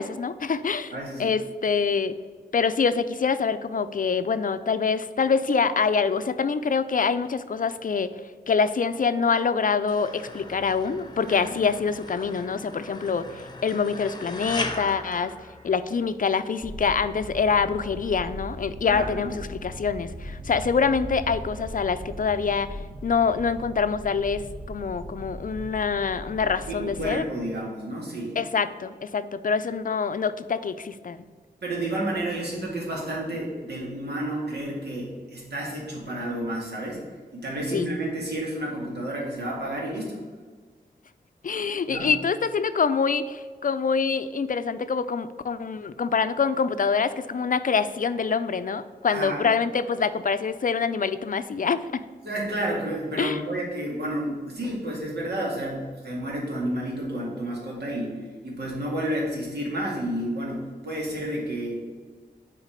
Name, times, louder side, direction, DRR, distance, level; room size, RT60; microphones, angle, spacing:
voice 1, 0.0-0.9 1.2-2.1 2.5-8.1 8.5-15.3 15.6-27.2 28.4-31.2 37.7-37.9 41.4-52.0 53.2-53.4, left 5 dB, 55° left, 12 dB, 0.4 m, -25 dB
voice 2, 0.9-1.3 11.2-11.6 18.9-19.4 26.7-28.4 31.6-37.0 37.3-40.2 41.8-42.1 49.1-49.4 52.2-58.2 58.4-61.8, right 1 dB, 90° right, -3 dB, 2.2 m, -31 dB
sound 1, 9.9-16.2, left 2 dB, 25° left, 0.8 m, -38 dB
Interior Prius turn signal stop driving stop, 16.6-27.2, right 1 dB, 35° right, 1.3 m, -39 dB
7.3 x 4.6 x 5.1 m, 1.5 s
cardioid pair, 60°, 17 cm